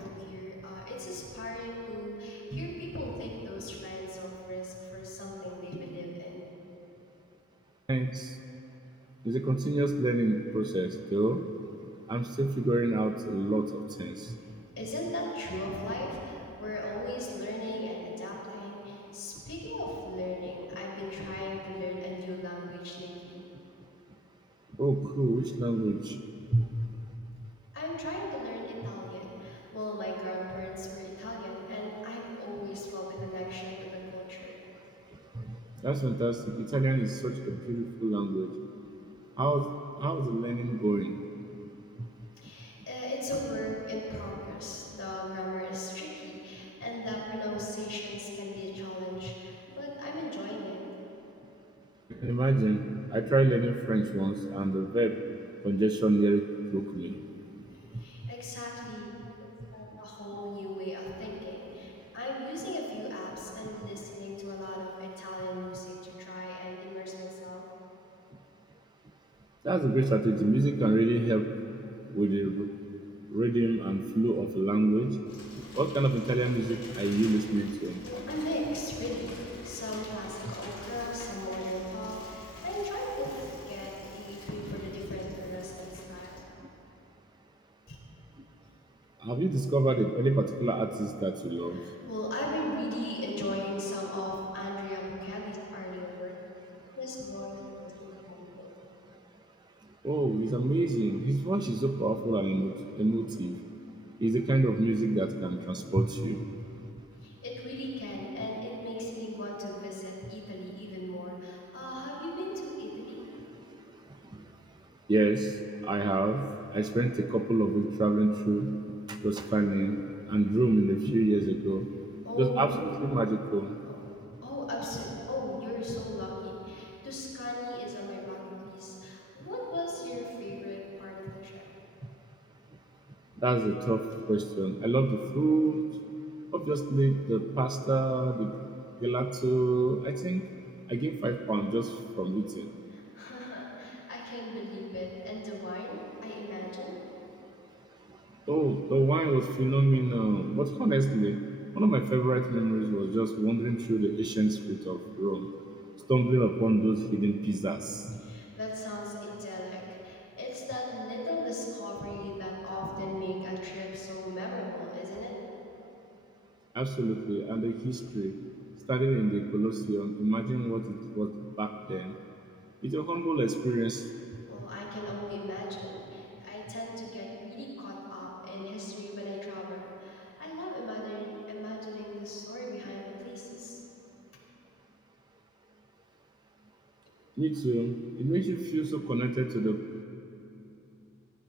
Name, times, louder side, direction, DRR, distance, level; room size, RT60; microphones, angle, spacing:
voice 1, 0.0-6.5 14.8-23.4 27.7-34.5 42.4-50.8 57.7-59.1 59.7-67.6 78.0-86.5 87.9-88.0 91.7-96.3 96.9-97.6 98.0-98.7 107.2-113.2 122.2-122.7 123.9-124.0 124.4-131.6 142.9-147.0 158.2-165.3 174.5-183.8, left 1 dB, 60° left, -4 dB, 4.5 m, -38 dB
voice 2, 7.9-8.4 9.2-11.4 12.1-14.4 24.8-26.2 26.5-26.7 35.3-38.5 39.4-39.7 40.0-41.2 42.0-42.1 52.1-52.9 53.1-55.1 55.6-56.4 56.7-57.2 57.9-58.0 69.6-71.5 72.1-72.7 73.3-75.2 75.7-78.0 89.2-91.8 100.0-103.6 104.2-106.4 114.3-114.5 115.1-118.8 119.1-121.9 122.4-123.8 133.4-134.0 134.3-135.9 136.5-138.5 139.0-140.4 140.9-142.7 148.5-151.4 151.7-155.5 156.1-158.2 166.7-168.3 168.9-171.3 171.6-172.2 172.8-174.0 187.4-189.8, right 2 dB, 20° right, 6 dB, 0.5 m, -28 dB
Bicycle, 75.3-86.4, left 2 dB, 25° left, 2.8 m, -47 dB
28.0 x 15.0 x 2.9 m, 2.9 s
head